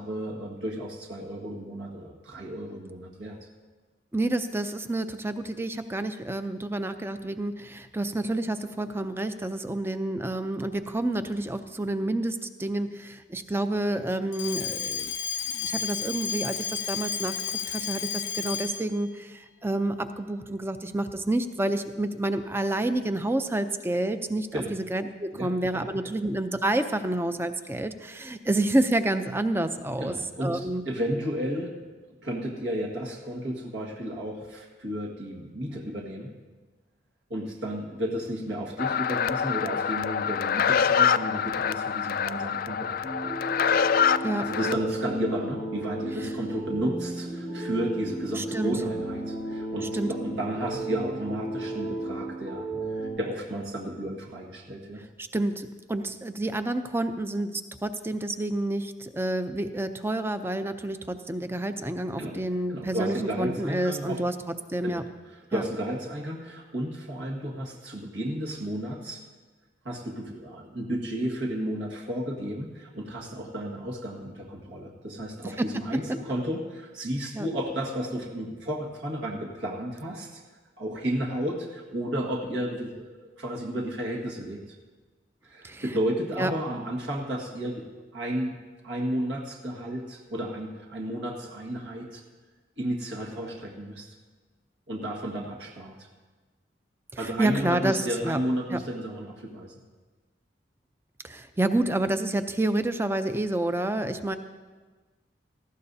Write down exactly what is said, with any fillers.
äh, durchaus zwei Euro im Monat oder drei Euro im Monat wert. Ne, das das ist 'ne total gute Idee. Ich habe gar nicht, ähm, drüber nachgedacht wegen du hast natürlich hast du vollkommen recht, dass es um den ähm, und wir kommen natürlich auch zu den Mindestdingen. Ich glaube, ähm, ich hatte das irgendwie als ich das damals nachgeguckt hatte, hatte ich das genau deswegen, ähm, abgebucht und gesagt, ich mache das nicht, weil ich mit meinem alleinigen Haushaltsgeld nicht auf Genau. diese Grenze Ja, gekommen wäre, aber natürlich mit 'nem dreifachen Haushaltsgeld, äh, sieht es ja ganz anders genau. aus. Und Ähm eventuell könntet ihr ja das Konto zum Beispiel auch für die Miete übernehmen und dann wird es nicht mehr auf dich überwiesen oder auf denjenigen, der die Miete zahlt, sondern geht alles von diesem gemeinsamen Konto. Also das ist Ja, dann skalierbar, ne, wie weit ihr das Konto benutzt für diese gesamte stimmt, Wohneinheit. Und stimmt. und dann hast du ja automatisch 'n Betrag, der der oftmals dann gebührenfrei gestellt wird. Stimmt. Und äh, die anderen Konten sind trotzdem deswegen nicht, äh, we äh, teurer, weil natürlich trotzdem der Gehaltseingang auf Genau, den genau. Du hast den persönlichen Konten ist Gehaltseingang und du auf hast trotzdem ja, genau. Du hast ja, 'n Gehaltseingang und vor allem du hast zu Beginn des Monats hast du ein Budget für den Monat vorgegeben und hast auch deine Ausgaben unter Kontrolle. Das heißt, auf diesem Einzelkonto siehst ja, du, ob das, was du von vor vornherein geplant hast, auch hinhaut oder ob ihr quasi über die Verhältnisse lebt. Bedeutet aber ja, am Anfang, dass ihr ein ein Monatsgehalt oder ein ein Monatseinheit initial vorstrecken müsst und davon dann abspart. Also ja einen klar, Monat müsst das ihr einen ja, Monat müsst ihr ja. in sauren Apfel beißen. Ja gut, aber das ist ja theoretischerweise eh so, oder? Ich meine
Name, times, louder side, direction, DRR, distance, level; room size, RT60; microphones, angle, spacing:
voice 1, 0.0-3.4 24.5-24.7 25.3-25.8 30.0-36.3 37.3-43.0 44.4-55.0 62.2-62.4 62.7-64.2 64.8-65.0 65.5-69.2 69.8-80.4 80.8-84.6 85.4-88.6 88.8-92.2 92.8-94.1 94.9-96.1 97.2-99.7, equal, 75° right, -2 dB, 1.8 m, -33 dB
voice 2, 4.1-15.1 15.5-17.4 17.7-30.2 30.4-30.8 44.2-44.5 48.4-48.7 49.9-50.1 55.2-64.3 64.7-65.0 65.5-65.6 75.6-75.7 77.3-77.5 85.6-85.8 86.4-86.5 97.2-98.4 98.7-98.8 101.2-104.4, right 1 dB, 15° right, 9 dB, 0.5 m, -29 dB
Alarm, 14.3-19.0, left 7 dB, 80° left, 0.8 m, -32 dB
sound 1, 38.8-44.7, left 7 dB, 50° left, 0.3 m, -25 dB
sound 2, 43.0-53.1, right 2 dB, 45° right, 4.8 m, -34 dB
19.0 x 14.5 x 2.7 m, 1.3 s
head